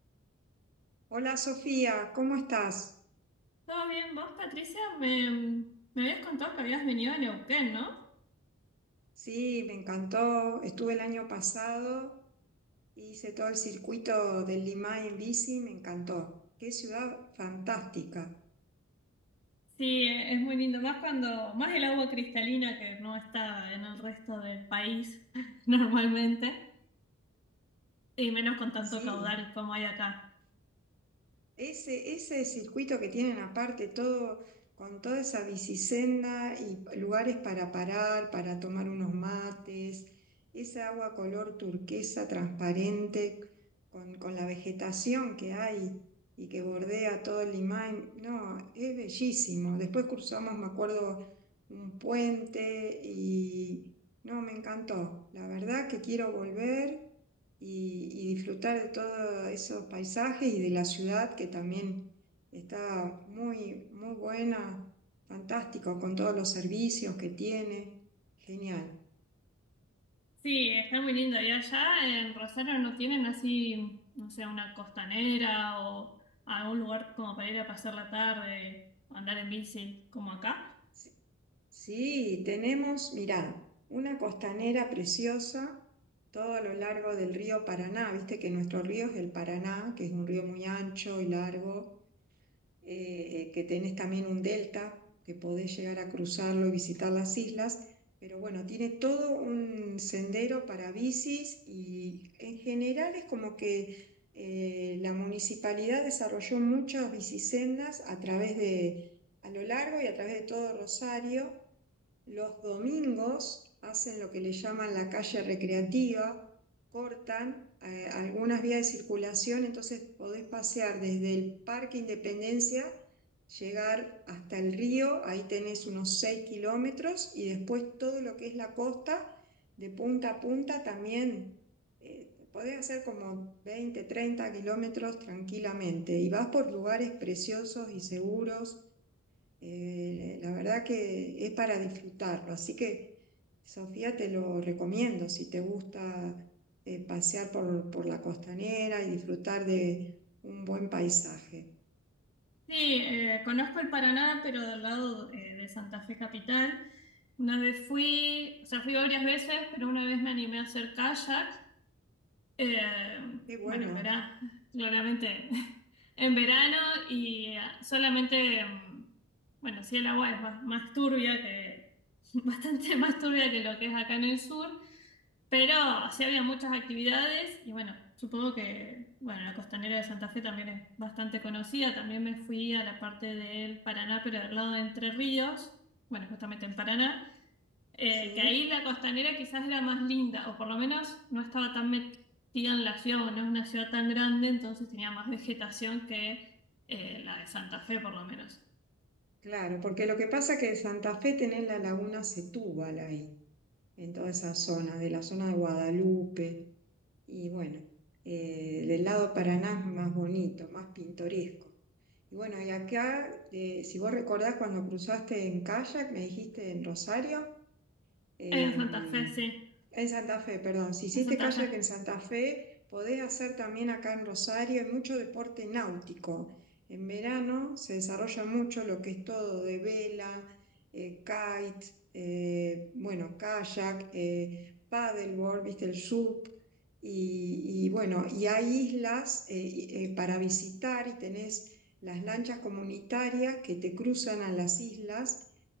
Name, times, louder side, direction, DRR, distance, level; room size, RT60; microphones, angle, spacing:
voice 1, 1.1-2.9 9.2-12.2 13.0-16.3 16.6-18.3 29.0-29.3 31.6-34.4 34.8-40.0 40.5-43.3 43.9-45.9 46.4-51.2 51.7-53.8 54.2-57.0 57.6-62.0 62.5-64.8 65.3-67.9 68.5-68.9 81.8-83.5 83.9-85.8 86.3-91.8 92.8-95.0 95.3-97.8 98.2-104.0 104.3-108.9 109.4-111.5 112.3-116.4 116.9-123.0 123.5-129.3 129.8-131.4 132.0-132.3 132.5-138.7 139.6-143.0 143.8-146.3 146.9-150.0 150.4-151.7 163.5-164.1 188.2-188.5 199.4-203.3 204.0-206.6 207.3-207.8 208.2-211.5 212.3-217.5 218.4-219.3 219.9-222.7 222.9-226.5 226.9-230.5 230.9-236.4 237.0-241.6 242.0-245.3, right 2 dB, 45° right, 7 dB, 1.2 m, -34 dB
voice 2, 3.7-5.6 5.9-7.9 19.8-25.1 25.3-26.6 28.2-30.2 70.4-76.1 76.5-78.8 79.1-80.6 152.7-157.0 157.4-161.5 162.6-163.4 163.6-165.7 166.2-169.0 169.6-171.8 172.3-175.1 175.5-178.0 178.3-185.7 186.1-187.2 188.0-192.0 192.5-196.4 196.9-198.6 218.5-219.5 221.1-221.7, left 1 dB, 30° left, 3 dB, 2.3 m, -32 dB
14.5 x 8.1 x 9.4 m, 0.63 s
head